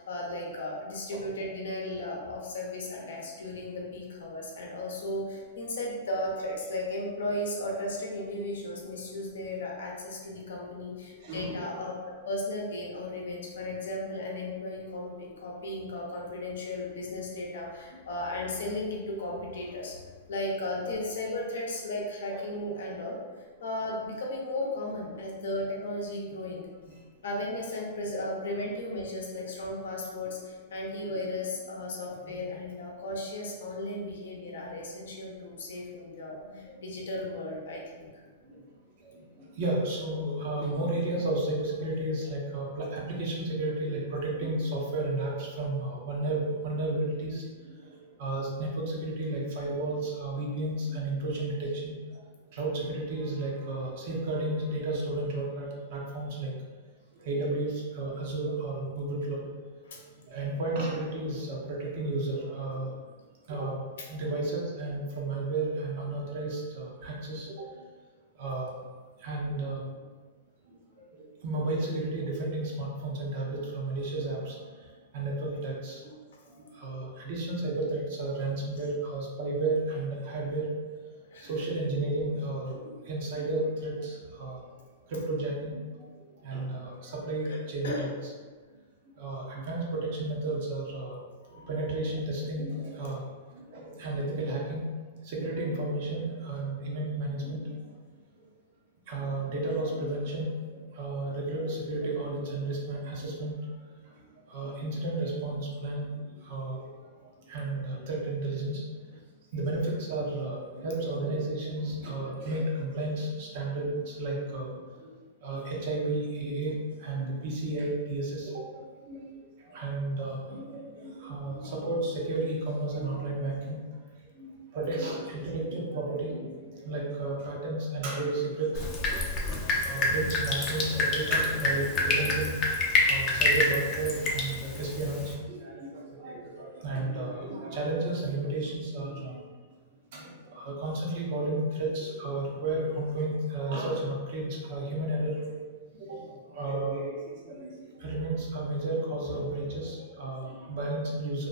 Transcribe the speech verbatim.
uh, like uh, distributed denial uh, of service attacks during the peak hours, and also inside the threats like employees or trusted individuals misuse their uh, access to the company data or for personal gain or revenge. For example, an employee copy, copying uh, confidential business data uh, and selling it to competitors. Like uh, th- cyber threats like hacking and all uh, becoming more common as the technology growing. Awareness and pres- uh, preventive measures like strong passwords, antivirus uh, software, and uh, cautious online behavior are essential to safe in the digital world, I think. Yeah, so uh, more areas of cybersecurity is like uh, pl- application security, like protecting software and apps from uh, vulner- vulnerabilities. Uh, network security, like firewalls, uh, V P Ns, and intrusion detection. Cloud security is like uh, safeguarding data stored in cloud plat- platforms like A W S, uh, Azure, or Google Cloud. Endpoint security is uh, protecting user uh, uh, devices and from malware and unauthorized uh, access. Uh, and uh, Mobile security, defending smartphones and tablets from malicious apps and network attacks. Uh, additional cyber threats are ransomware, uh, spyware, and adware, social engineering, uh, insider threats, uh, cryptojacking, and uh, supply chain attacks. Uh, advanced protection methods are uh, penetration testing uh, and ethical hacking, security information and event management, uh, data loss prevention, uh, regular security audits and risk ma- assessment, uh, incident response plan, uh, and uh, threat intelligence. The benefits are uh, helps organizations uh, meet compliance standards like uh, uh, H I P A A and P C I D S S, and uh, uh, supports secure e-commerce and online banking, protects intellectual property like uh, patents and trade secrets, uh, builds national security by preventing uh, cyber warfare and espionage, and uh, challenges and limitations are uh, uh, constantly evolving threats uh, require ongoing uh, research and upgrades. Uh, human error uh, remains a major cause of breaches, uh, balancing user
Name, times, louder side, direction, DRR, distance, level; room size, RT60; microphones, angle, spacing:
voice 1, 0.0-20.0 20.3-23.2 23.6-26.7 27.2-38.1 59.9-60.0 81.3-81.5 87.4-87.6 87.8-88.0 91.5-91.7, left 1 dB, 80° left, -1 dB, 0.6 m, -35 dB
voice 2, 11.2-11.9 22.3-22.4 26.9-27.0 31.0-31.1 32.2-32.4 36.5-37.0 39.1-39.2 39.6-47.4 48.2-51.9 52.5-56.5 57.2-59.4 60.3-62.9 63.5-67.6 68.4-68.8 69.2-69.9 71.1-74.6 75.1-75.3 75.6-76.1 76.7-80.8 81.4-84.6 85.1-85.8 86.4-88.1 89.2-91.2 91.5-93.2 93.7-94.8 95.2-97.8 99.1-103.5 104.5-106.9 107.5-108.8 109.5-115.1 115.4-116.8 117.0-119.2 119.7-123.8 124.4-126.5 126.8-129.5 129.8-132.6 133.0-139.4 140.1-145.5 145.9-146.2 146.5-147.7 148.0-151.5, right 2 dB, 60° right, -2 dB, 0.7 m, -32 dB
Drip, 128.7-135.3, left 2 dB, 30° left, 0.5 m, -28 dB
2.5 x 2.2 x 2.5 m, 1.4 s
hypercardioid pair, 130°, 0 cm